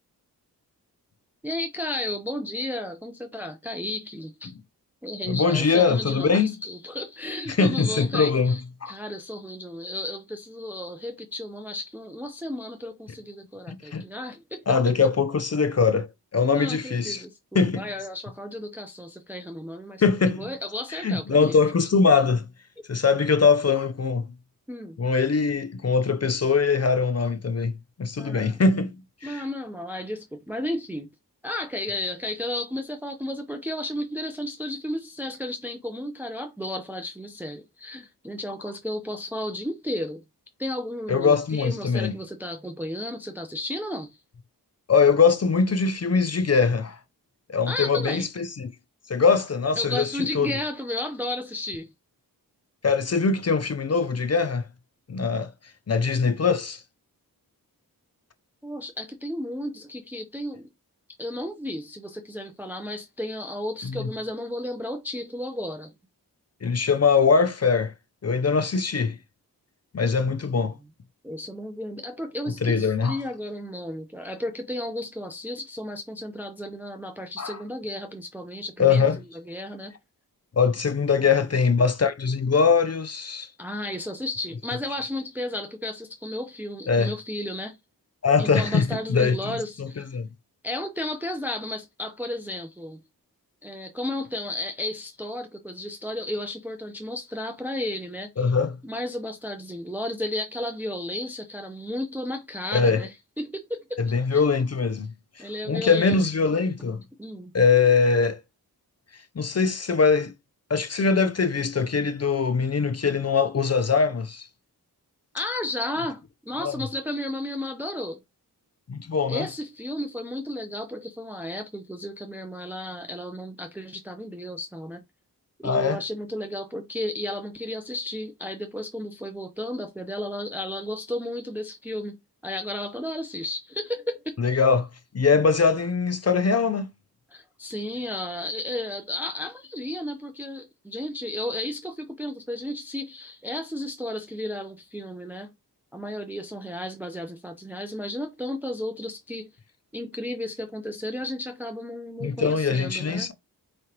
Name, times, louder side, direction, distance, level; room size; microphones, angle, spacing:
voice 1, 1.4-4.5 5.0-14.6 16.5-21.6 24.7-25.0 28.2-28.6 29.2-31.1 31.4-40.2 40.6-44.2 47.7-48.3 49.8-51.9 58.6-60.7 61.2-65.9 70.3-70.9 71.2-79.1 79.3-80.0 83.6-87.8 88.4-90.2 90.6-93.0 93.6-98.5 98.8-104.0 104.3-104.5 105.4-106.2 107.2-107.5 115.3-118.2 119.3-125.0 125.6-132.2 132.4-134.6 137.3-145.5 145.9-149.5 149.9-153.3, left 1 dB, 5° right, 0.6 m, -33 dB
voice 2, 5.3-6.5 7.5-8.5 8.8-8.9 13.7-14.0 14.7-16.1 16.3-17.2 17.5-17.8 20.0-20.5 21.0-22.5 22.9-24.3 25.0-29.0 29.2-29.4 41.1-42.2 44.9-47.0 47.5-48.7 49.1-50.0 50.3-50.5 52.8-54.7 55.1-55.5 55.9-56.8 63.8-64.1 66.6-67.9 68.2-69.2 69.9-70.7 72.6-73.2 77.4-77.6 78.8-79.2 80.6-83.5 86.9-87.1 88.2-89.9 90.1-90.3 98.4-98.7 102.7-103.0 104.0-105.1 105.7-107.0 107.5-108.4 109.4-110.3 110.7-114.5 116.6-116.7 118.9-119.5 125.6-126.0 134.4-134.9 135.1-136.9 152.2-153.3, left 5 dB, 40° left, 0.6 m, -22 dB
4.6 x 3.3 x 2.9 m
cardioid pair, 55°, 39 cm